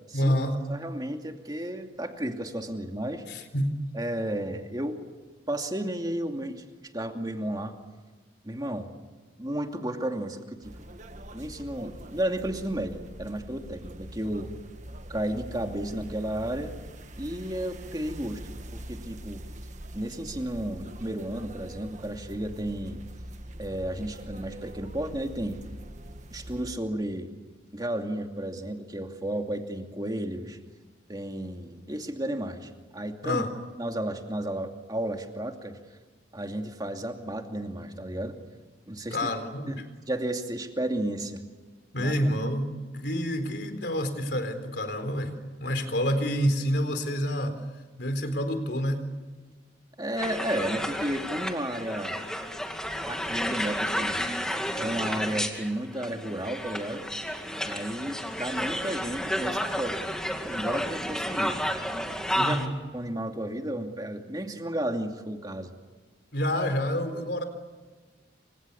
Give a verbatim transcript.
Só, só Aham. realmente é porque tá crítica a situação dele. Mas é, eu passei, né? E aí eu meio que estava com meu irmão lá. Meu irmão, muito boa experiência. Porque, tipo, no ensino. Não era nem pelo ensino médio, era mais pelo técnico. É que eu caí de cabeça naquela área e eu criei gosto. Porque, tipo, nesse ensino do primeiro ano, por exemplo, o cara chega, tem. É, a gente é mais pequeno porte, né? Aí tem estudo sobre galinha, por exemplo, que é o foco, aí tem coelhos, tem esse tipo de animais. Aí também Ah, nas aulas, nas aula- aulas práticas, a gente faz abate de animais, tá ligado? Não sei se tu cara, já teve essa experiência. meu irmão, que, que negócio diferente do caramba, velho. Uma escola que ensina vocês a meio que ser produtor, né? É, é, né? Porque como uma área aqui onde eu moro, principalmente, é uma área que tem muita área rural, tá ligado? Aí dá muita gente com esse foco. Embora que seja sinistro. Tu já teve um animal na tua vida? Um- é, Nem que seja uma galinha, que for o caso. Já, já, eu, eu moro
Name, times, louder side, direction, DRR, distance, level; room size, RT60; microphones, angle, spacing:
voice 1, 0.1-0.7 3.3-3.8 33.2-33.5 39.1-39.8 41.9-45.3 45.6-47.6 48.0-49.1 62.4-62.8 66.3-67.4, equal, 60° left, 8 dB, 4.1 m, -28 dB
voice 2, 0.7-3.2 3.9-5.0 5.5-7.7 8.4-8.9 9.4-10.8 11.3-14.5 15.1-16.7 17.2-19.4 19.9-23.0 23.6-25.6 26.3-27.3 27.7-30.6 31.1-33.5 33.8-35.8 36.3-38.4 38.9-39.3 39.7-41.4 42.0-42.1 50.0-52.2 53.1-54.2 54.8-57.0 57.6-60.0 60.4-61.6 62.3-62.6 62.9-65.7, right 1 dB, 20° right, 4 dB, 2.6 m, -33 dB
sound 1, 10.6-26.8, right 1 dB, 40° right, 1.6 m, -43 dB
sound 2, 50.2-62.7, equal, 5° left, 2.4 m, -31 dB
29.0 x 25.5 x 7.1 m, 1.4 s
head